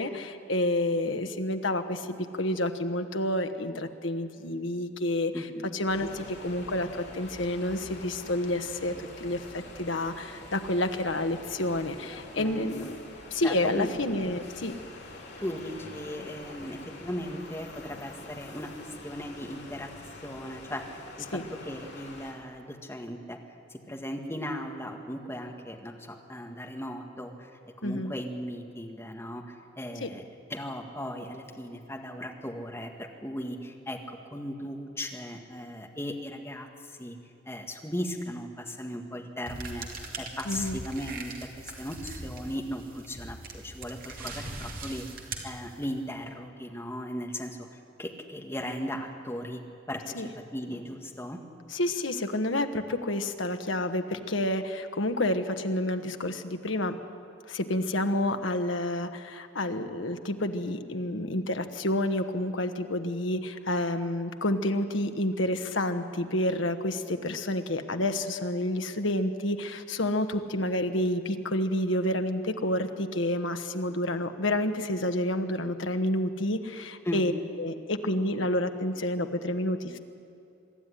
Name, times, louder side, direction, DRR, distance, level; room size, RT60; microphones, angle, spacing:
voice 1, 0.0-5.3 5.7-13.0 13.3-14.7 21.3-21.4 27.8-28.1 30.0-30.1 40.5-40.8 50.1-50.3 51.7-57.0 57.5-77.3 77.6-80.0, left 1 dB, 75° left, 7 dB, 1.3 m, -29 dB
voice 2, 5.3-5.7 12.3-12.7 13.4-13.9 15.4-23.4 23.7-37.2 37.5-45.1 45.4-49.6 49.9-51.4 77.0-77.3, equal, 15° left, 2 dB, 1.7 m, -37 dB
sound 1, 5.9-22.3, left 2 dB, 55° left, 3.6 m, -46 dB
sound 2, 39.5-46.1, right 3 dB, 50° right, 2.4 m, -41 dB
24.0 x 12.5 x 10.0 m, 2.6 s
head